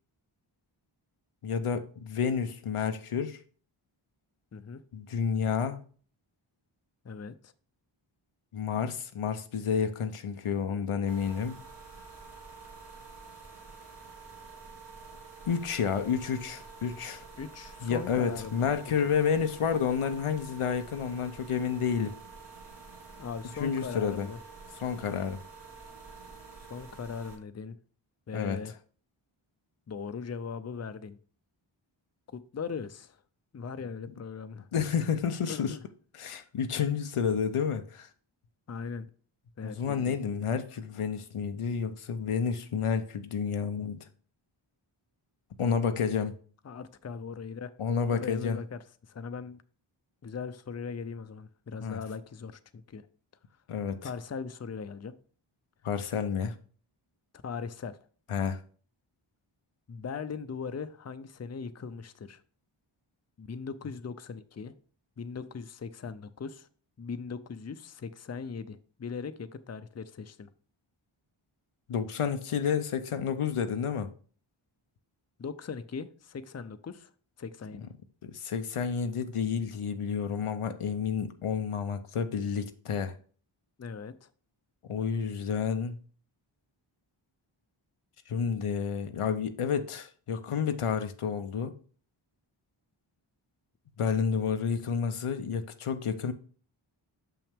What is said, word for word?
Ya da Venüs, Merkür, Hı hı. Dünya, Evet. Mars. Mars bize yakın çünkü ondan eminim. Üç ya. Üç üç üç. Üç Ya son evet, kararım mı? Merkür Peki. ve Venüs vardı. Onların hangisi daha yakın ondan çok emin değilim. Abi son Üçüncü kararım sırada. mı? Son kararım. Son kararım dedin ve Evet. doğru cevabı verdin. Kutlarız. Var ya öyle programlar. Üçüncü sırada değil mi? Aynen. O zaman Merkür. neydi? Merkür Venüs müydü yoksa Venüs Merkür Dünya mıydı? Ona bakacağım. Artık abi orayı da Ona oraya bir bakacağım. bakarsın. Sana ben güzel bir soruyla geleyim o zaman. Biraz Ha, daha belki zor çünkü. evet. Tarihsel bir soruyla geleceğim. Parsel mi? Tarihsel. He. Berlin Duvarı hangi sene yıkılmıştır? bin dokuz yüz doksan iki, bin dokuz yüz seksen dokuz, bin dokuz yüz seksen yedi. Bilerek yakın tarihleri seçtim. doksan iki ile seksen dokuz dedin değil mi? doksan iki, seksen dokuz, seksen yedi. seksen yedi değil diye biliyorum ama emin olmamakla birlikte. Evet. O yüzden şimdi ya bir- evet, yakın bir tarihte oldu. Berlin Duvarı yıkılması yak çok yakın.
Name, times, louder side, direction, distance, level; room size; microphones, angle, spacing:
voice 1, 1.4-3.4 4.9-5.8 8.5-11.6 15.5-17.2 17.8-22.1 23.6-24.3 24.8-25.4 28.3-28.6 34.7-35.8 36.1-38.1 39.6-44.0 45.6-46.3 47.8-48.6 51.8-52.0 53.7-54.1 55.8-56.5 58.3-58.6 71.9-74.1 78.2-83.1 84.9-86.0 88.3-91.7 94.0-96.3, left 6 dB, 85° left, 0.8 m, -30 dB
voice 2, 4.5-4.8 7.0-7.5 17.4-18.7 23.2-24.4 26.7-27.8 28.3-28.7 29.9-31.2 32.3-33.2 33.5-34.7 35.5-35.8 36.3-36.4 38.7-39.1 39.6-40.2 46.6-47.7 48.1-48.8 49.1-49.6 50.2-53.1 54.0-55.1 57.4-58.0 59.9-62.4 63.4-64.7 65.2-66.7 67.0-70.5 75.4-77.1 77.4-77.9 83.8-84.3, left 5 dB, 30° left, 0.6 m, -39 dB
sound 1, 11.1-27.4, right 4 dB, 55° right, 1.8 m, -48 dB
6.3 x 5.7 x 3.5 m
cardioid pair, 40°, 50 cm